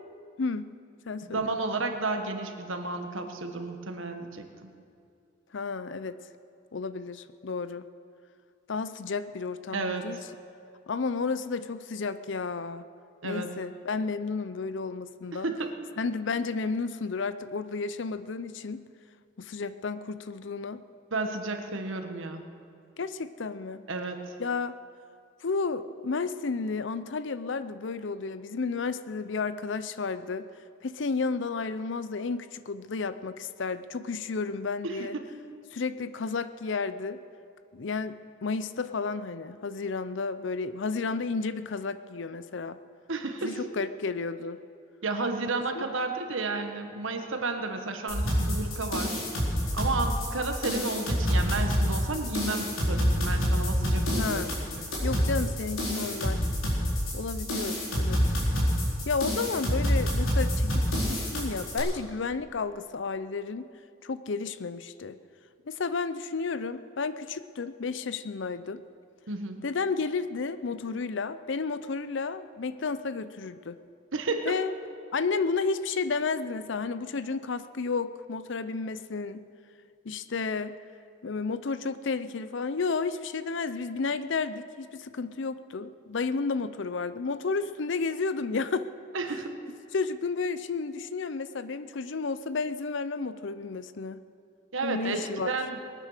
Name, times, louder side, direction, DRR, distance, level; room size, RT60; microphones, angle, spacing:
voice 1, 0.4-0.7 1.1-1.5 5.5-6.2 6.7-7.8 8.7-10.2 10.9-12.9 13.2-15.5 16.0-18.8 19.4-20.8 23.0-23.8 24.4-24.8 25.4-30.5 30.8-35.2 35.7-37.2 37.7-42.8 43.4-44.6 45.7-45.8 54.2-54.5 55.0-56.4 57.1-58.2 59.1-63.7 64.0-65.2 65.7-68.8 69.6-73.8 74.4-74.7 75.1-79.5 80.0-80.8 81.2-88.9 89.9-94.2 94.8-95.5, left 4 dB, 60° left, 14 dB, 0.6 m, -32 dB
voice 2, 1.2-4.7 9.7-10.1 13.2-13.5 15.3-15.7 21.1-22.5 23.9-24.2 34.8-35.2 43.1-43.6 45.0-49.3 49.7-54.4 54.7-54.9 69.3-69.6 74.1-74.6 89.1-89.4 94.7-95.8, right 3 dB, 70° right, 5 dB, 1.4 m, -32 dB
sound 1, 48.1-61.8, equal, 85° left, 4.2 m, -27 dB
21.0 x 9.3 x 6.6 m, 2.4 s
head